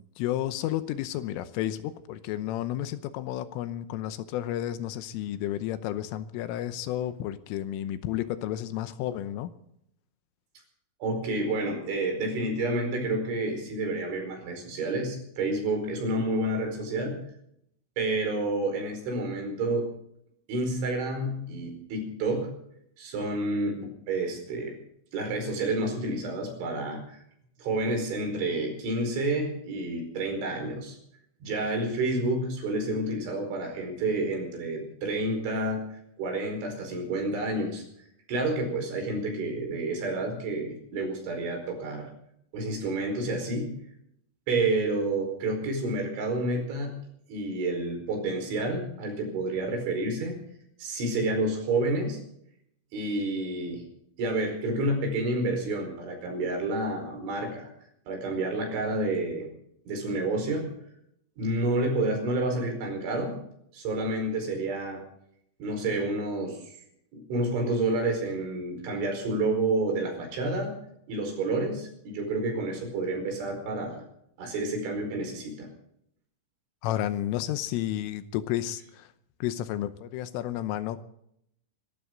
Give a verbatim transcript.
Yo solo utilizo, mira, Facebook porque no, no me siento cómodo con, con las otras redes. No sé si debería tal vez ampliar a eso porque mi, mi público tal vez es más joven, ¿no? Ok, bueno, eh, definitivamente creo que sí debería haber más redes sociales. Facebook es una muy buena red social, pero en este momento Instagram y TikTok son este, las redes sociales más utilizadas para jóvenes entre quince y treinta años. Ya el Facebook suele ser utilizado para gente entre treinta, cuarenta hasta cincuenta años. Claro que pues hay gente que de esa edad que le gustaría tocar pues instrumentos y así, pero creo que su mercado meta y el potencial al que podría referirse sí serían los jóvenes y, y a ver, creo que una pequeña inversión para cambiar la marca, para cambiar la cara de, de su negocio, no le podrás, no le va a salir tan caro, solamente sería, no sé, unos, unos cuantos dólares en cambiar su logo de la fachada y los colores, y yo creo que con eso podría empezar para hacer ese cambio que necesita. Ahora, no sé si tú, Chris, Christopher, me podrías dar una mano.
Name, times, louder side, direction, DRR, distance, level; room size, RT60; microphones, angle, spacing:
voice 1, 0.0-9.5 76.8-79.1 79.4-81.0, left 12 dB, 80° left, 12 dB, 3.4 m, -32 dB
voice 2, 11.0-17.2 18.0-19.9 20.5-22.5 23.0-24.8 25.1-27.2 27.6-31.0 31.4-35.8 36.2-37.8 38.3-42.1 42.5-43.8 44.5-46.9 47.3-50.4 50.8-52.2 52.9-53.9 54.2-57.7 58.1-59.5 59.9-60.7 61.4-63.4 63.7-65.0 65.6-66.6 67.1-70.7 71.1-74.0 74.4-75.7, right 2 dB, 65° right, 3 dB, 7.1 m, -29 dB
25.0 x 14.0 x 3.9 m, 0.73 s
omnidirectional pair, 5.9 m